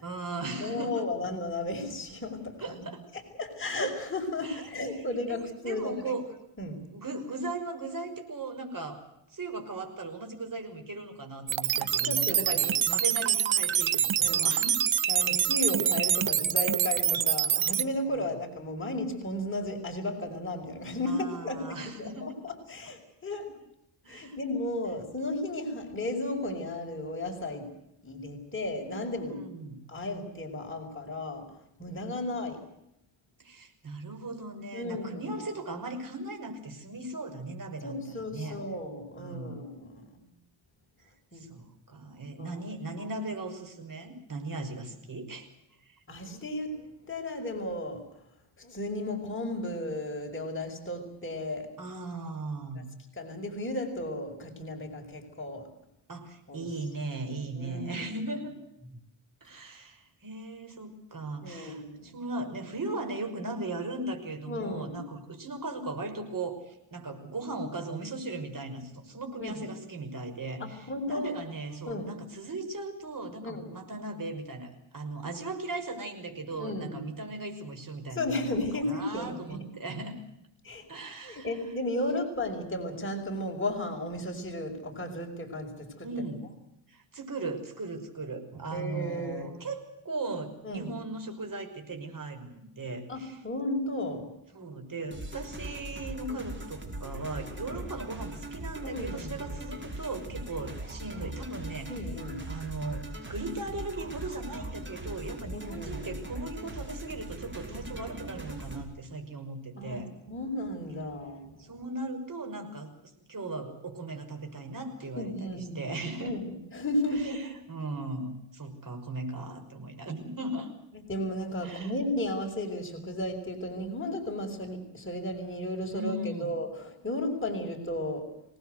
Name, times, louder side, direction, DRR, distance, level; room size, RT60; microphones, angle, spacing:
voice 1, 0.0-1.1 2.6-3.0 4.4-4.9 5.3-5.4 5.6-6.2 6.9-9.0 9.3-14.8 18.2-18.3 21.1-22.3 22.8-22.9 24.0-24.4 29.3-29.8 33.4-38.6 39.2-39.6 41.3-45.5 45.9-46.0 51.8-52.8 56.1-58.5 59.4-80.2 80.9-81.6 86.0-86.4 86.9-93.4 94.5-102.1 102.5-110.1 111.6-112.9 113.3-116.4 117.2-120.7 121.6-121.9 125.9-126.5, right 2 dB, 40° right, 5 dB, 6.0 m, -38 dB
voice 2, 0.6-2.8 3.4-6.1 6.6-6.8 11.8-12.6 14.2-14.6 15.1-23.5 24.1-27.8 28.0-29.4 29.9-31.4 31.8-32.6 34.7-35.4 37.8-40.1 41.3-41.4 42.4-42.6 46.1-48.0 48.6-51.7 53.2-55.7 56.5-56.6 57.6-58.1 61.4-62.2 64.5-65.0 69.4-69.6 70.6-71.3 71.9-72.1 73.4-73.7 76.6-77.0 78.1-79.7 80.6-80.9 81.2-86.1 88.7-89.5 90.6-90.9 93.1-94.3 98.8-99.3 101.9-102.5 105.5-106.1 109.8-111.6 115.2-115.9 116.2-117.4 121.1-128.3, left 1 dB, 25° left, 2 dB, 5.6 m, -34 dB
sound 1, 11.5-17.8, right 9 dB, 70° right, 1.3 m, -26 dB
sound 2, 95.1-108.8, right 1 dB, 25° right, 5.5 m, -40 dB
25.5 x 19.0 x 8.0 m, 0.81 s
cardioid pair, 100°, 48 cm